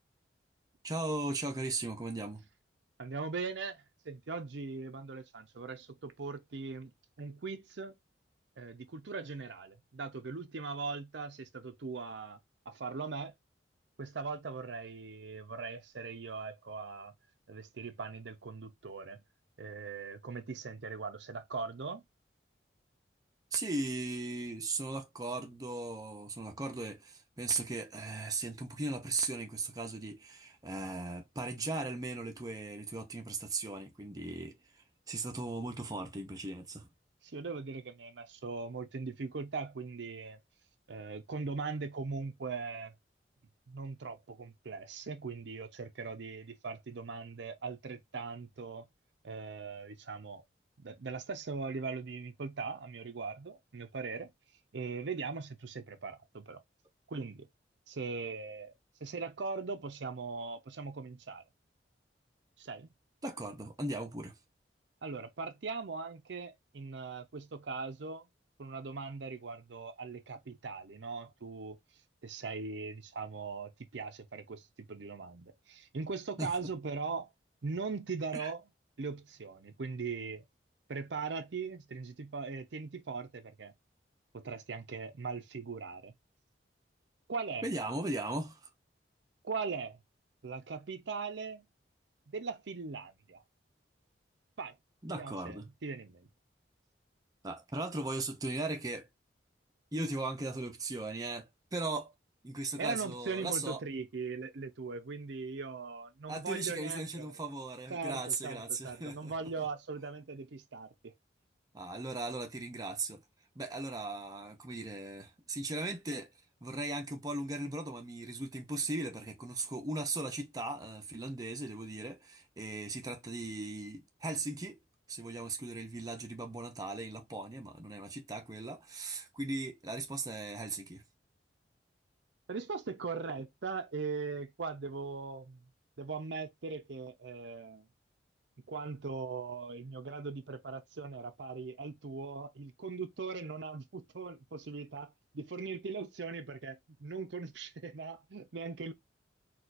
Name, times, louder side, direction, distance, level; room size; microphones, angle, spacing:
voice 1, 0.8-2.5 23.5-36.9 63.2-64.4 76.4-76.7 78.3-78.5 87.6-88.7 95.0-95.7 97.4-99.1 99.9-102.1 102.4-103.8 106.3-109.3 111.7-113.2 113.6-116.3 116.6-124.8 125.1-131.0, right 2 dB, 20° right, 0.6 m, -38 dB
voice 2, 3.0-6.9 7.2-7.9 8.6-12.4 12.7-13.3 14.0-17.1 17.5-19.2 19.6-22.0 37.2-40.4 40.9-42.9 43.7-48.9 49.2-50.4 50.8-54.3 54.7-56.6 57.1-57.5 57.9-58.7 59.0-61.4 62.6-62.9 65.0-68.3 68.6-71.8 72.2-77.3 77.6-78.6 79.0-80.4 80.9-83.7 84.3-86.1 87.3-87.6 89.4-90.0 90.4-91.6 92.3-93.4 94.6-94.8 95.1-96.3 102.8-107.4 107.9-111.1 132.5-135.6 136.0-137.9 138.7-148.9, right 4 dB, 75° right, 0.6 m, -40 dB
4.3 x 2.4 x 2.4 m
head